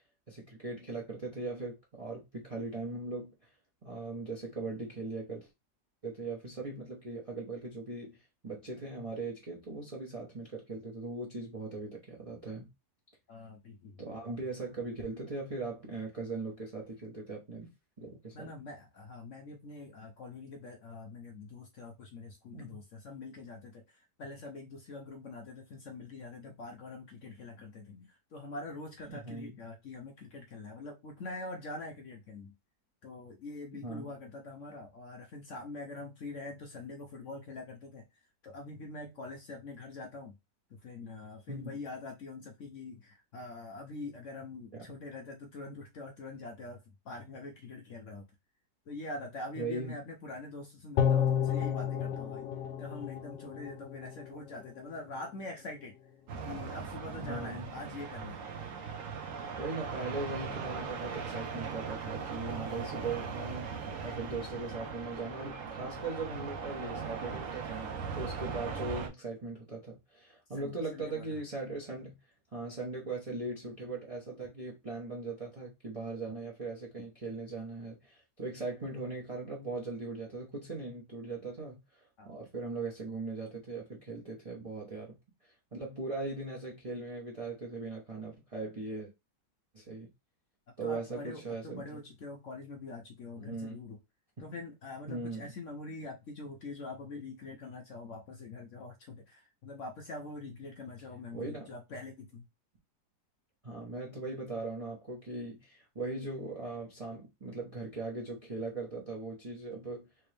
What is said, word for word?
ऐसे क्रिकेट खेला करते थे, या फिर और भी खाली टाइम में हम लोग अम, जैसे कबड्डी खेल लिया करते थे, या फिर सभी मतलब कि अगल बगल के जो भी बच्चे थे हमारे एज के, तो वो सभी साथ मिलकर खेलते थे, तो वो चीज़ बहुत अभी तक याद आता है। हाँ बिल्कुल। तो आप भी ऐसा कभी खेलते थे, या फिर आप कजन लोग के साथ ही खेलते थे अपने लोगों के ना साथ? ना मैं हाँ मैं भी अपने कॉलोनी के बे- अ, मेरे दोस्त थे और कुछ मेरे स्कूल के दोस्त थे, सब मिलके जाते थे। पहले सब एक दूसरे का ग्रुप बनाते थे, फिर सब मिलके जाते थे पार्क और हम क्रिकेट खेला करते थे। तो हमारा रोज का था हाँ कि, अ, कि हमें क्रिकेट खेलना है, मतलब उठना है और जाना है क्रिकेट खेलने। तो ये बिल्कुल हाँ हुआ करता था हमारा। और फिर शाम में अगर हम फ्री रहे तो संडे को फुटबॉल खेला करते थे। तो अभी भी मैं कॉलेज से अपने घर जाता हूँ, तो फिर अ, फिर हम्म, वही याद आती है उन सबकी कि अ, अभी अगर हम क्या छोटे रहते तो तुरंत उठते और तुरंत जाते और पार्क में अभी क्रिकेट खेल रहे होते। तो ये याद आता है। अभी अभी वही। मैं अपने पुराने दोस्तों से मिलता हूँ तो उनसे यही बातें करता हूँ भाई। जब हम एकदम छोटे थे तो फिर ऐसे रोज जाते थे, मतलब रात में एक्साइटेड कि अब सुबह तो जाना है, हाँ आज ये करना है। वही ना, पहले वही के बारे में बहुत एक्साइटमेंट रहता था कि हाँ भाई सुबह उठना है और फिर दोस्तों के साथ में जाना, और खासकर जब हम लोग का ये सैटरडे होता था ना, तो उसके बाद जो एक्साइटमेंट होता था, हम लोग तो लगता संडे था वाला। कि सैटरडे संडे, हाँ संडे को ऐसे लेट से उठे, बट ऐसा था कि प्लान बन जाता था कि बाहर जाना है या फिर ऐसे कहीं खेलने जाना है, तो एक्साइटमेंट होने के कारण ना बहुत जल्दी उठ जाता था, खुद से नहीं टूट जाता था। हाँ और फिर हम लोग ऐसे घूमने जाते थे या फिर खेलते थे बहुत यार, मतलब पूरा ही दिन ऐसे खेल में बिता देते थे बिना खाना खाए पिए, ऐसे ही। अब तो तो आप ऐसा बड़े हो, कुछ अब तो ऐसे बड़े हो मतलब। चुके हो, कॉलेज में भी आ चुके हो, घर से हम्म। दूर हो। तो फिर अ, मतलब कुछ हम्म। ऐसी मेमोरी आपकी जो होती है जो आप अभी रिक्रिएट करना चाहो, वापस से घर जाओ और छोटे, मतलब वापस से आप वो रिक्रिएट करना चाहो वही मेमोरी ना। जो आप पहले की थी। हाँ मैं तो वही बता रहा हूँ ना आपको कि वही जो आ, साम मतलब घर के आगे जो खेला करता था वो चीज़ अब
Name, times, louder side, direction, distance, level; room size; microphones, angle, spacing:
voice 1, 0.3-3.5 3.8-5.5 6.0-8.2 8.4-12.7 14.0-17.7 18.0-18.5 22.5-22.8 29.1-29.6 33.7-34.1 41.5-41.7 44.7-45.0 49.6-50.0 57.2-57.8 59.6-63.7 64.0-72.2 72.5-85.2 85.4-89.1 89.7-90.1 90.8-92.0 93.4-93.8 94.4-94.5 95.1-95.5 101.3-101.7 103.6-110.1, right 3 dB, 30° right, 0.7 m, -39 dB
voice 2, 13.3-14.0 18.3-32.5 33.0-38.1 38.4-40.3 40.7-48.2 48.9-52.5 52.8-55.9 56.4-58.4 70.6-71.3 82.2-82.3 90.8-94.0 94.4-102.4, left 2 dB, 60° left, 0.8 m, -44 dB
sound 1, 51.0-54.3 54.7-54.8, left 8 dB, 80° left, 1.2 m, -31 dB
sound 2, 56.3-69.1, right 5 dB, 60° right, 1.0 m, -39 dB
3.4 x 3.0 x 3.3 m
omnidirectional pair, 1.9 m